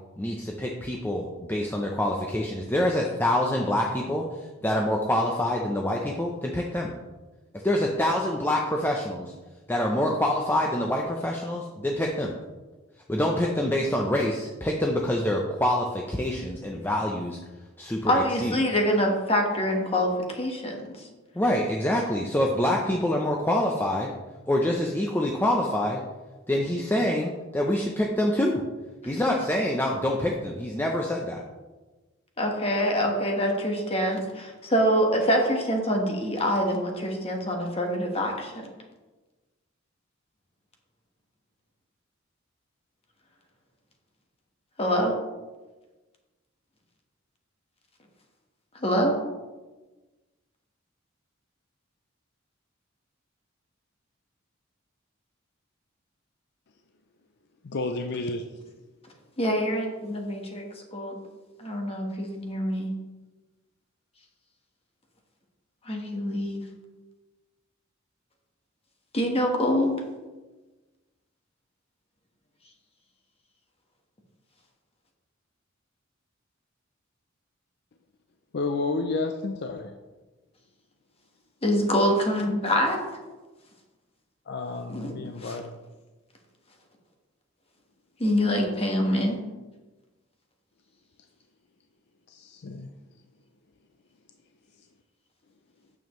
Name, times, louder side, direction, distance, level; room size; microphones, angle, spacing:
voice 1, 0.2-7.0 7.6-9.3 9.7-12.4 13.1-17.4 17.8-18.6 21.3-24.1 24.5-26.0 26.5-28.6 29.0-31.4, left 1 dB, 10° left, 0.6 m, -26 dB
voice 2, 18.1-21.0 32.4-38.5 44.8-45.1 48.8-49.2 59.4-61.2 61.6-62.9 65.9-66.6 69.1-69.9 81.6-83.0 84.9-85.1 85.4-85.5 88.2-89.4, equal, 30° left, 1.2 m, -25 dB
voice 3, 57.6-58.5 78.5-79.9 84.5-85.8 92.3-92.9, left 3 dB, 55° left, 0.5 m, -31 dB
8.8 x 7.1 x 3.1 m
head